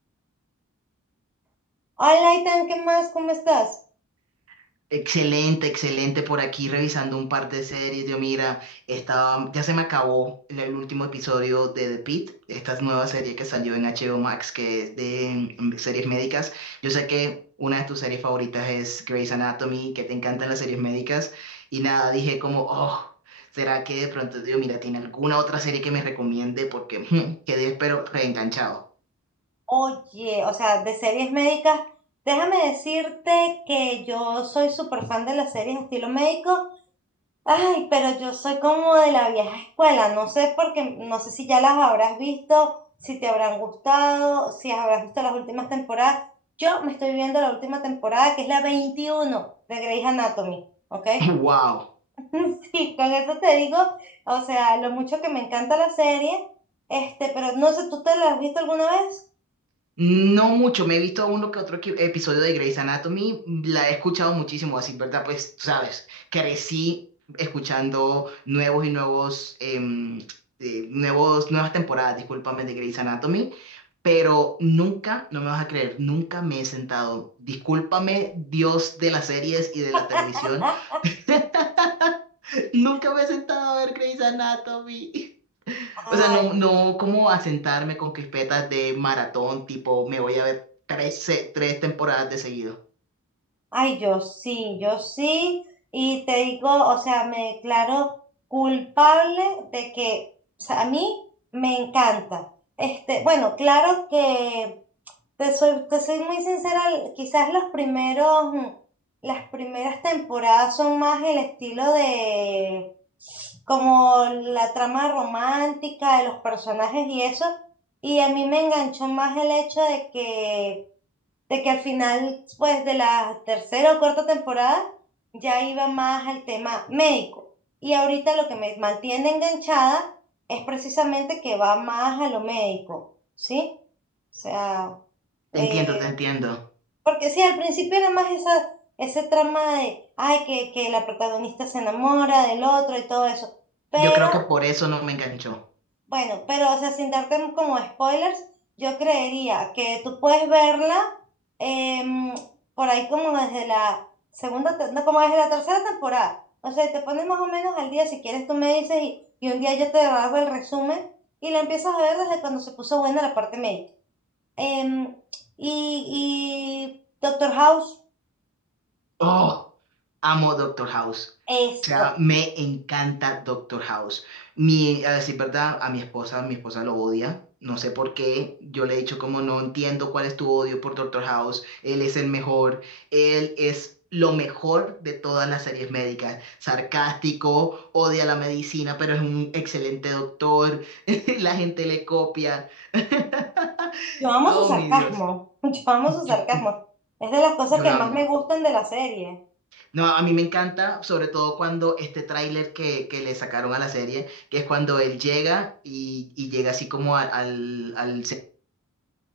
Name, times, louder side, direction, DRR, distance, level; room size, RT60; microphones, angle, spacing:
voice 1, 2.0-3.7 29.7-31.8 32.3-36.6 37.5-42.7 43.0-46.2 46.6-49.4 49.7-50.6 50.9-51.2 52.3-56.4 56.9-59.1 80.1-81.0 86.0-86.4 93.7-95.6 95.9-98.1 98.5-100.2 100.6-101.2 101.5-102.4 102.8-104.7 105.4-108.7 109.2-112.8 113.3-117.5 118.0-120.7 121.5-122.3 122.6-124.8 125.3-127.3 127.8-130.0 130.5-133.0 133.4-133.7 134.3-134.9 135.5-136.1 137.1-138.6 139.0-143.5 143.9-144.4 146.1-148.4 148.8-151.1 151.6-152.4 152.8-154.0 154.4-156.3 156.6-159.1 159.4-161.0 161.4-163.8 164.6-165.1 165.6-166.9 167.2-167.9 171.5-172.1 194.2-195.4 195.6-196.7 197.2-199.4, right 1 dB, 10° right, 3 dB, 1.0 m, -22 dB
voice 2, 4.9-12.2 12.5-28.8 51.2-51.8 60.0-67.0 67.3-70.2 70.6-82.1 82.4-85.3 85.7-90.6 90.9-92.7 135.5-136.6 144.0-145.6 169.2-169.6 170.2-171.3 171.8-183.9 184.1-195.1 196.3-196.6 197.8-198.1 199.9-208.3, right 3 dB, 80° right, 7 dB, 1.0 m, -24 dB
6.9 x 6.1 x 2.8 m, 0.38 s
head